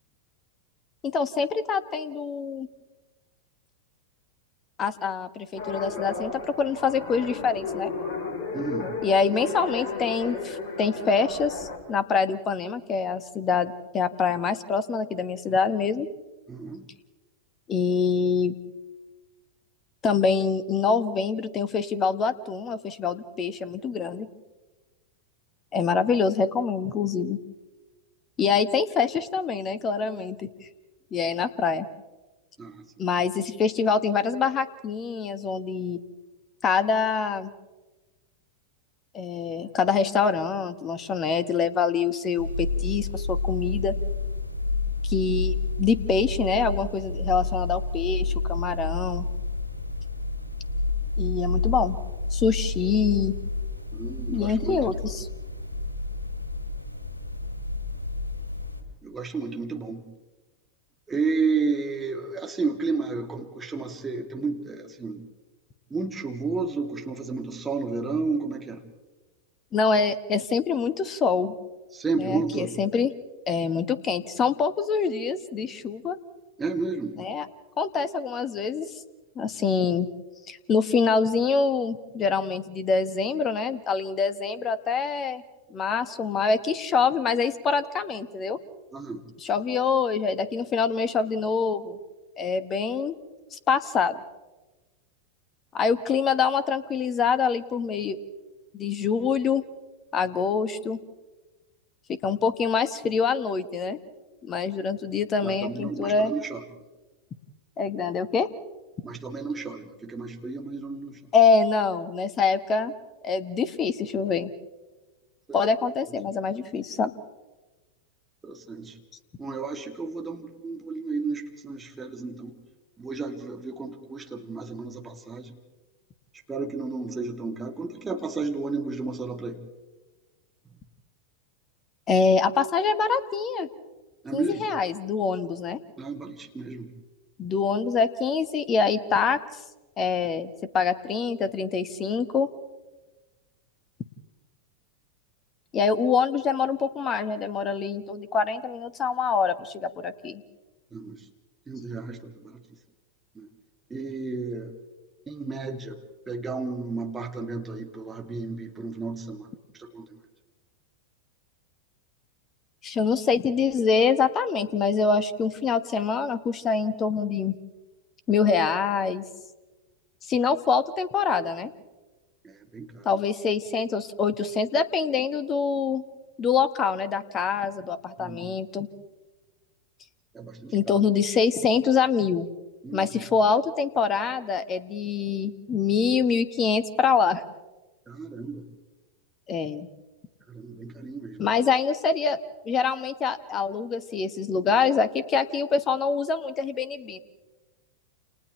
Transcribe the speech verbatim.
Então, sempre tá tendo a a prefeitura da cidade sempre tá procurando fazer coisas diferentes, né. Hum. E aí mensalmente tem f tem festas na praia do Ipanema, que é a cidade que é a praia mais próxima daqui da minha cidade mesmo. Uhum. E também em novembro tem o festival do atum, é o festival do peixe, é muito grande. É maravilhoso, recomendo inclusive. E aí tem festas também, né, claramente. E aí na praia. Ah, sim. Mas esse festival tem várias barraquinhas onde cada eh, cada restaurante, lanchonete leva ali o seu petisco, a sua comida, que de peixe, né, alguma coisa relacionada ao peixe, o camarão. E é muito bom. Sushi, Hum, e gosto entre muito. outros. Eu gosto muito, muito bom. E, assim, o clima co- costuma ser, tem muito, é, assim, muito chuvoso, costuma fazer muito sol no verão, como é que é? Não, é é sempre muito sol, Sempre né, muito aqui é sol? sempre é muito quente. São poucos os dias de chuva, É mesmo? né, acontece algumas vezes, assim, no finalzinho, geralmente de dezembro, né, ali em dezembro até março, maio, é que chove, mas é esporadicamente, entendeu. Aham. Chove hoje, aí daqui no final do mês chove de novo, é bem espaçado. Aí o clima dá uma tranquilizada ali por meio de julho, agosto, fica um pouquinho mais frio à noite, né, mas durante o dia Mas também a também não, mas quentura também não chove. é grande. É o quê? Mas também não chove. Fica mais fria, mas não, não chove. É, não, nessa época é difícil chover. Pode Certo. acontecer, mas é mais difícil, sabe. Interessante. Bom, eu acho que eu vou dar um, um pulinho aí nas próximas férias, então. Vou já ver ver quanto custa mais ou menos a passagem. Espero que não, não seja tão caro. Quanto é que é a passagem do ônibus de Mossoró para aí? É, a passagem é baratinha, É quinze mesmo? reais do ônibus, né. Ah, é baratinho mesmo. Do ônibus é quinze e aí táxi, eh, você paga trinta, trinta e cinco. E aí o ônibus demora um pouco mais, né, demora ali em torno de quarenta minutos a uma hora para chegar por aqui. Não, mas quinze reais está baratíssimo. Né? E, em média, pegar um apartamento aí pelo Airbnb por um final de semana, custa quanto em média? Ixi, eu não sei te dizer exatamente, mas eu acho que um final de semana custa em torno de mil reais, se não for alta temporada, né. É bem caro. Talvez seiscentos, oitocentos, dependendo do do local, né, da casa, do Uhum. apartamento, É bastante em caro. torno de seiscentos a mil. Mas se Uhum. for alta temporada, é de mil, mil e quinhentos para lá. Caramba, É. caramba, bem carinho mesmo. Mas aí não seria geralmente a aluga-se esses lugares aqui, porque aqui o pessoal não usa muito Airbnb.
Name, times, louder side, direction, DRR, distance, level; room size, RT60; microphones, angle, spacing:
voice 1, 1.0-2.7 4.8-7.9 9.0-16.1 17.7-18.5 20.0-24.3 25.7-27.4 28.4-30.5 31.1-31.9 33.0-36.0 36.6-37.5 39.1-43.9 45.0-49.3 51.2-52.0 52.3-53.3 54.3-55.3 69.7-71.5 72.2-73.1 73.5-76.2 77.2-77.5 77.8-78.9 79.3-80.1 80.5-85.4 85.7-88.6 89.4-92.0 92.4-93.1 93.5-94.2 95.7-98.2 98.7-99.6 100.1-101.0 102.1-104.0 104.4-106.3 107.8-108.5 111.3-112.9 113.2-114.5 115.5-117.1 132.1-133.7 134.3-135.8 137.4-139.4 140.0-142.5 145.7-150.4 162.8-167.5 168.3-169.2 170.3-171.7 173.0-176.0 176.4-178.9 180.7-182.5 182.9-187.4 189.5-189.9 191.4-192.4 192.6-197.2, left 5 dB, 25° left, 13 dB, 1.5 m, -25 dB
sound 1, 5.6-11.8, left 4 dB, 45° left, 4.0 m, -33 dB
voice 2, 8.5-8.9 16.5-16.9 32.6-32.8 53.9-54.8 59.0-60.0 61.1-65.2 65.9-68.8 71.9-72.8 76.6-77.2 88.9-89.2 105.4-106.6 109.0-111.2 115.5-115.6 118.4-119.0 119.4-122.5 123.0-125.5 126.5-129.6 134.2-134.7 136.0-136.9 150.9-151.2 151.7-152.6 153.3-153.5 153.9-154.7 155.3-156.0 156.3-159.5 159.7-160.1 172.4-173.1 178.2-178.5 180.3-181.0 182.8-183.3 188.1-188.6 190.5-191.4, right 4 dB, 15° right, 2 dB, 2.7 m, -32 dB
sound 2, 42.4-58.8, left 3 dB, 85° left, 2.8 m, -29 dB
30.0 x 29.0 x 3.4 m, 1.2 s
figure-of-eight pair, 90°, 0 cm